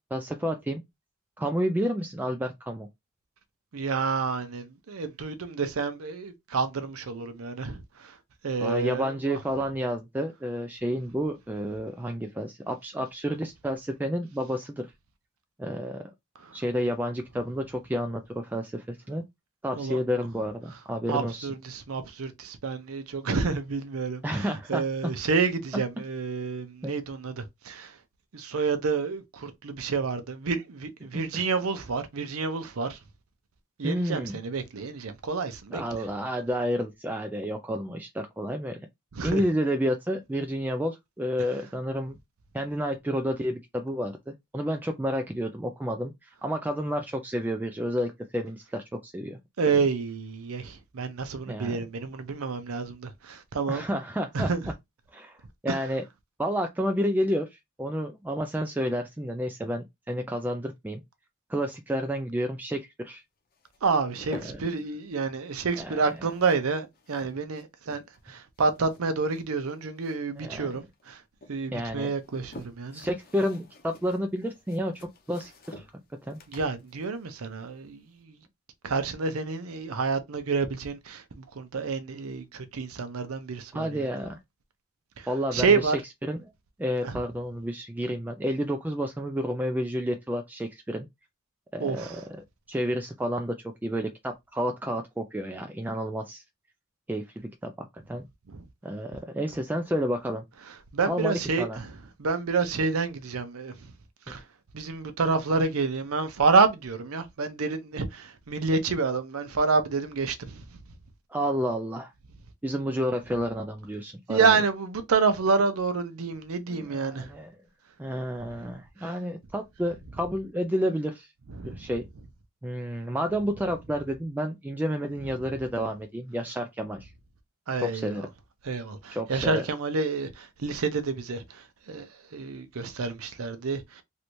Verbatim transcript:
Felsefe atayım. Camus'u bilir misin? Albert Camus. Yani e, duydum desem e, kandırmış olurum yani. Aa, E, Yabancı va- falan yazdı. Ee, şeyin bu e, hangi felsefe? Abs absürdist felsefenin babasıdır. Ee, şeyde yabancı kitabında çok iyi anlatır o felsefesini. Tavsiye ola- ederim bu arada. Haberin olsun. Absürdist mi absürtist ben e, çok bilmiyorum. E, şeye gideceğim. E, neydi onun adı? Soyadı kurtlu bir şey vardı. Vir- Vi- Virginia Woolf var. Virginia Woolf var. Yeneceğim Hmm. seni, bekle, yeneceğim. Kolaysın, bekle. Allah hadi hayırlısı hadi yok olma işler kolay mı öyle? İngiliz edebiyatı Virginia Woolf e, sanırım Kendine Ait Bir Oda diye bir kitabı vardı. Onu ben çok merak ediyordum okumadım. Ama kadınlar çok seviyor Virginia. Özellikle feministler çok seviyor. E, Ey, ey. Ben nasıl bunu yani bilirim? Benim bunu bilmemem lazımdı. Tamam. yani vallahi aklıma biri geliyor. Onu ama sen söylersin de neyse ben seni kazandırtmayayım. Klasiklerden gidiyorum. Shakespeare. Abi Shakespeare, E, yani Shakespeare yani, aklımdaydı. Yani beni sen patlatmaya doğru gidiyorsun çünkü e, bitiyorum. e, E, Bitmeye yani yaklaşıyorum yani. Shakespeare'in kitaplarını bilirsin ya çok klasiktir hakikaten. Ya diyorum ya sana, e, karşında senin e, hayatında görebileceğin bu konuda en e, kötü insanlardan birisi var Hadi yani. ya. Vallahi ben de Şey var. Shakespeare'in e, Heh, pardon onu bir şey gireyim ben. elli dokuz basımı bir Romeo ve Juliet'i var Shakespeare'in. E, of. çevirisi falan da çok iyi. Böyle kitap kağıt kağıt kokuyor ya. İnanılmaz keyifli bir kitap hakikaten. E, neyse sen söyle bakalım. Ben biraz Kalmadı ki şey sana. ben biraz şeyden gideceğim. e, Bizim bu taraflara geleyim. Ben Farabi diyorum ya. Ben derin milliyetçi bir adamım. Ben Farabi dedim, geçtim. Allah Allah. Bizim bu coğrafyaların adamı diyorsun Farabi. Yani bu, bu taraflara doğru diyeyim. Ne diyeyim yani? Yani, ha, yani tatlı kabul edilebilir bir şey. Hmm, madem bu taraflar dedim ben İnce Mehmet'in yazarıyla devam edeyim. Yaşar Kemal. Çok Eyvallah. severim. Eyvallah. Çok Yaşar severim. Kemal'i e, lisede de bize e, e, göstermişlerdi.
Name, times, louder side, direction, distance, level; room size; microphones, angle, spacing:
voice 1, 0.1-0.8 1.4-2.9 8.6-14.9 15.6-16.1 16.5-19.2 19.6-21.5 24.2-25.1 26.8-27.0 31.1-31.4 33.8-34.4 35.7-38.8 39.2-42.2 42.5-49.4 51.5-51.8 53.7-54.5 55.1-55.4 55.6-56.0 56.4-61.0 61.5-63.2 64.3-64.7 65.8-66.3 70.4-70.7 71.7-72.1 72.9-75.9 76.2-76.4 83.7-84.4 85.3-85.9 86.3-86.5 86.8-91.1 91.7-92.2 92.7-96.4 97.1-98.2 98.8-100.4 101.1-101.8 104.3-104.4 111.3-112.1 112.6-114.6 116.7-117.5 118.0-121.3 121.6-122.0 122.6-127.1 127.8-128.2 129.1-129.6, equal, 10° right, 0.3 m, -30 dB
voice 2, 3.7-8.2 8.4-9.4 16.4-16.5 19.8-20.0 21.1-28.0 28.3-33.0 33.8-35.8 39.1-39.4 49.6-53.8 54.3-54.6 55.7-55.8 63.8-68.0 68.3-71.2 71.5-73.0 76.5-78.4 78.8-84.1 85.2-86.0 87.0-87.1 91.8-92.2 98.5-98.6 100.9-101.9 102.2-103.9 104.3-104.4 104.7-110.6 114.3-117.3 121.5-121.9 127.7-128.2 128.6-134.0, right 4 dB, 80° right, 0.6 m, -28 dB
sound 1, 63.5-64.8 65.9-68.3 68.6-70.4 70.7-71.6 72.1-78.2, left 1 dB, 45° left, 0.7 m, -50 dB
3.2 x 2.6 x 3.0 m
head